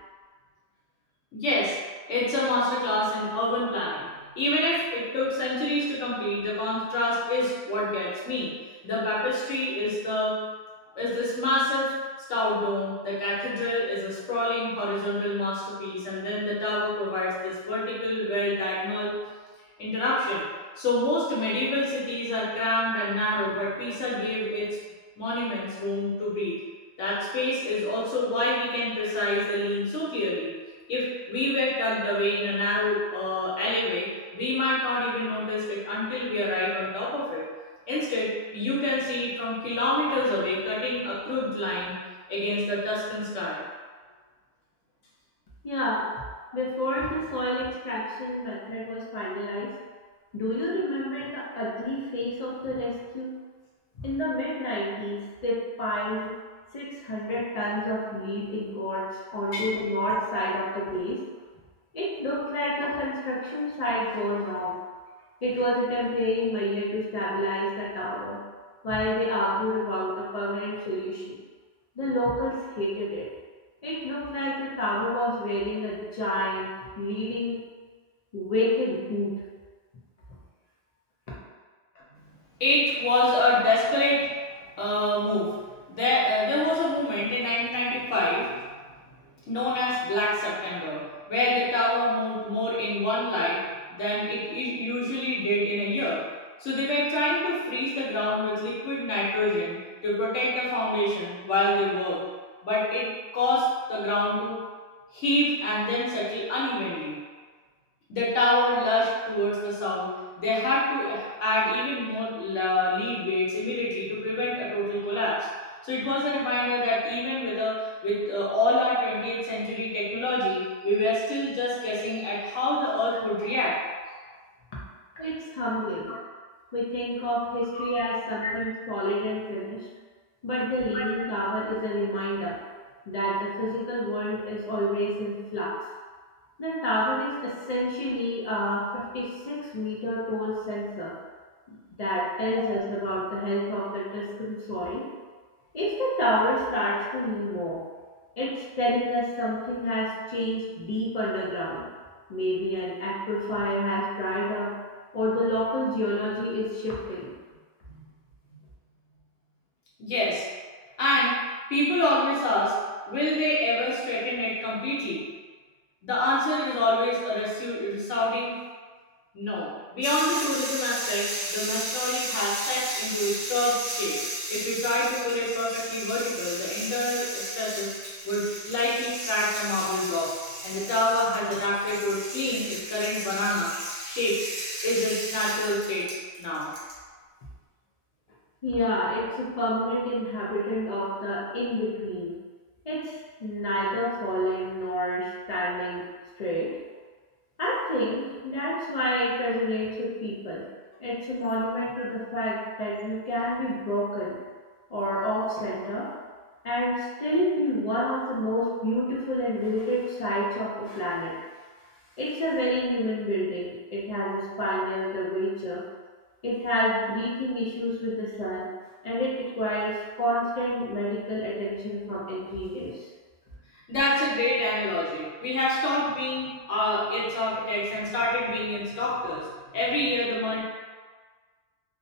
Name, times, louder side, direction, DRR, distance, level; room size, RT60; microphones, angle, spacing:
voice 1, 1.3-1.8 2.1-4.1 4.4-8.5 8.8-10.4 11.0-11.9 12.3-19.1 19.8-20.4 20.8-24.7 25.2-26.6 27.0-30.5 30.9-37.4 37.9-41.9 42.3-43.6 59.5-59.6 82.6-85.5 85.9-88.6 89.4-93.6 93.9-96.2 96.6-102.2 102.6-104.6 105.1-107.2 108.1-110.1 110.4-115.5 115.8-123.8 126.0-126.2 127.7-127.8 128.4-128.6 130.9-131.1 142.6-142.7 157.8-158.0 160.0-160.4 161.0-161.4 161.7-162.7 163.1-165.3 166.0-168.5 169.3-174.2 174.5-177.9 178.2-183.7 184.0-184.4 184.8-186.1 186.4-186.7 202.0-202.1 223.9-229.5 229.7-230.6, left 1 dB, 80° left, -6 dB, 1.1 m, -27 dB
voice 2, 45.6-46.1 46.5-49.7 50.3-53.4 54.0-56.3 56.7-61.2 61.9-64.7 65.4-68.4 68.8-71.4 72.0-73.3 73.8-76.7 77.0-77.6 78.3-79.4 125.2-126.1 126.7-129.9 130.4-132.6 133.1-135.8 136.6-141.1 141.7-145.0 145.7-147.8 148.4-151.8 152.3-154.7 155.1-157.3 188.6-192.4 192.8-196.0 196.4-196.8 197.6-200.7 201.0-204.3 204.9-206.1 206.6-211.4 212.2-215.8 216.4-218.7 219.0-222.9, equal, 50° left, -6 dB, 0.4 m, -29 dB
sound 1, 170.0-186.9, right 1 dB, 40° right, 0.5 m, -35 dB
2.6 x 2.0 x 2.6 m, 1.5 s
omnidirectional pair, 1.2 m